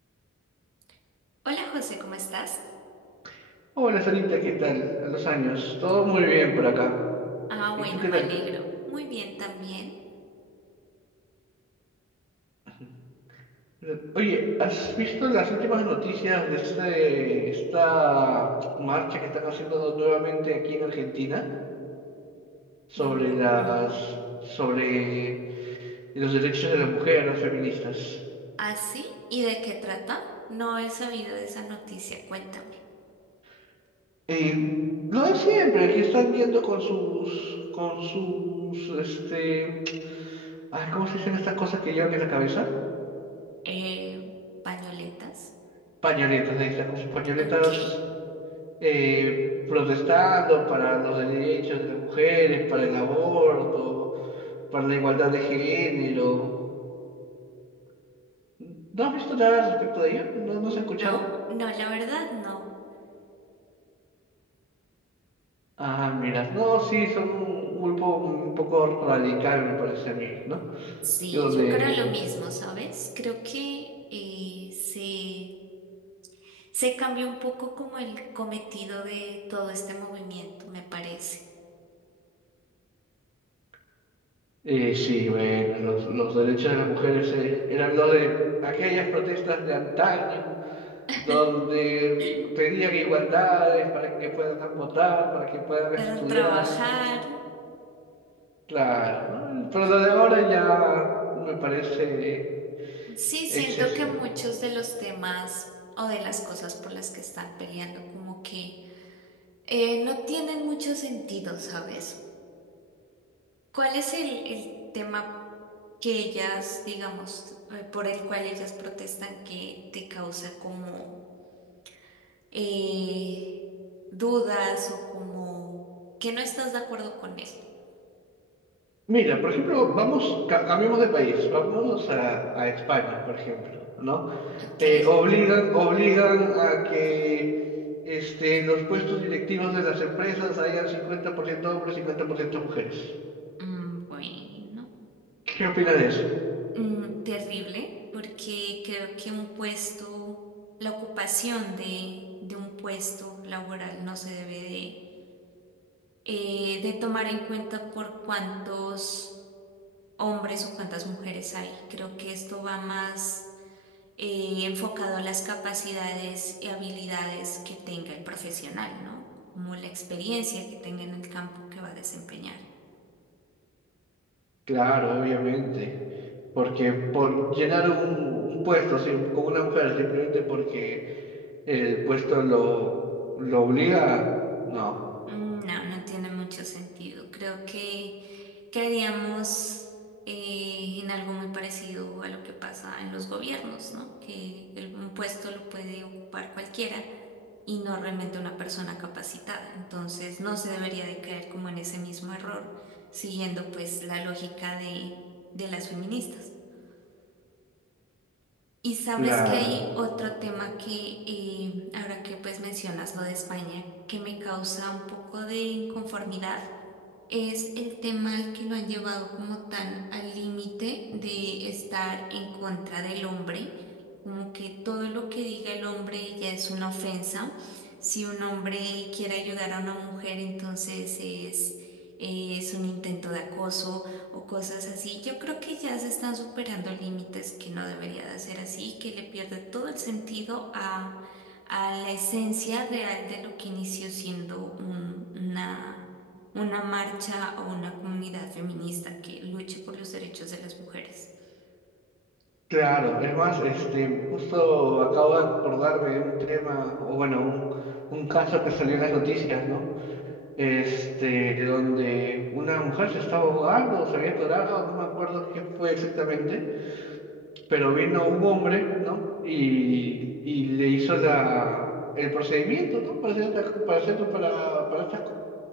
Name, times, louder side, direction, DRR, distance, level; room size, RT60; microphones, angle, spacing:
voice 1, 1.4-2.6 7.5-8.5 8.9-9.9 23.0-24.0 28.6-32.6 43.6-44.2 44.6-45.5 47.4-47.9 60.6-62.7 71.0-73.8 74.1-75.5 76.4-81.4 91.1-91.4 92.2-92.5 96.0-97.4 103.1-105.6 106.0-109.3 109.7-112.1 113.7-114.6 114.9-115.2 116.0-117.4 117.7-121.1 121.9-122.2 122.5-123.6 124.1-125.8 126.2-127.5 134.6-135.1 143.6-144.9 146.7-150.4 150.8-154.9 156.3-159.3 160.2-163.4 164.2-169.2 169.5-172.6 185.3-189.8 190.3-197.2 197.7-205.2 205.5-206.4 208.8-213.8 214.1-216.7 217.3-223.7 224.2-246.0 246.5-251.2, right 3 dB, 65° right, 2 dB, 1.2 m, -33 dB
voice 2, 3.8-7.0 7.9-8.3 13.8-18.5 18.8-21.5 22.9-28.2 34.3-34.7 35.1-39.8 40.1-42.7 46.0-48.0 48.8-54.1 54.3-56.5 58.6-61.2 65.8-71.0 71.3-72.0 84.6-90.9 91.3-92.3 92.6-96.6 98.7-101.1 101.3-102.4 102.8-103.1 103.5-103.8 129.1-137.5 138.1-143.1 145.5-146.2 174.7-175.9 176.6-181.2 181.7-183.0 183.4-184.3 184.7-185.0 209.2-209.7 252.7-260.2 260.6-267.2 267.7-275.3, right 1 dB, 25° right, 0 dB, 1.7 m, -24 dB
29.5 x 12.5 x 3.5 m, 2.8 s
head